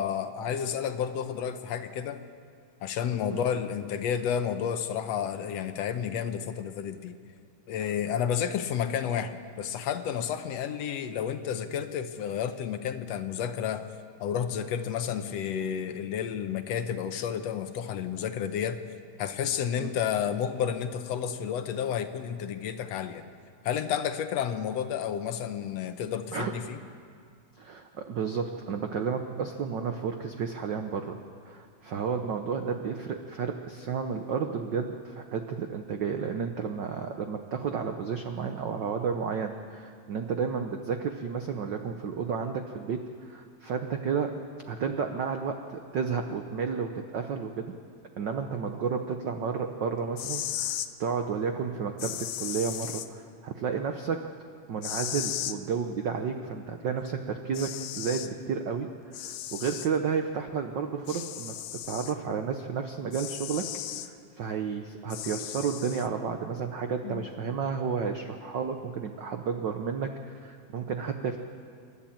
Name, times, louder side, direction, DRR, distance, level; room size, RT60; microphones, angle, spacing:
voice 1, 0.0-2.2 2.8-7.2 7.7-13.9 14.2-18.8 19.2-23.2 23.6-26.8 67.0-67.2, left 8 dB, 70° left, 9 dB, 1.8 m, -31 dB
voice 2, 26.3-26.8 27.6-31.2 31.5-47.7 48.2-54.3 54.7-63.7 64.0-71.4, right 6 dB, 85° right, 6 dB, 0.9 m, -32 dB
sound 1, 50.0-50.9 52.0-53.1 54.8-55.6 57.1-57.2 57.5-58.3 59.1-59.9 61.1-62.2 63.1-64.1 65.1-66.1, left 12 dB, 90° left, 2.2 m, -36 dB
27.5 x 12.0 x 8.7 m, 2.2 s
omnidirectional pair, 3.3 m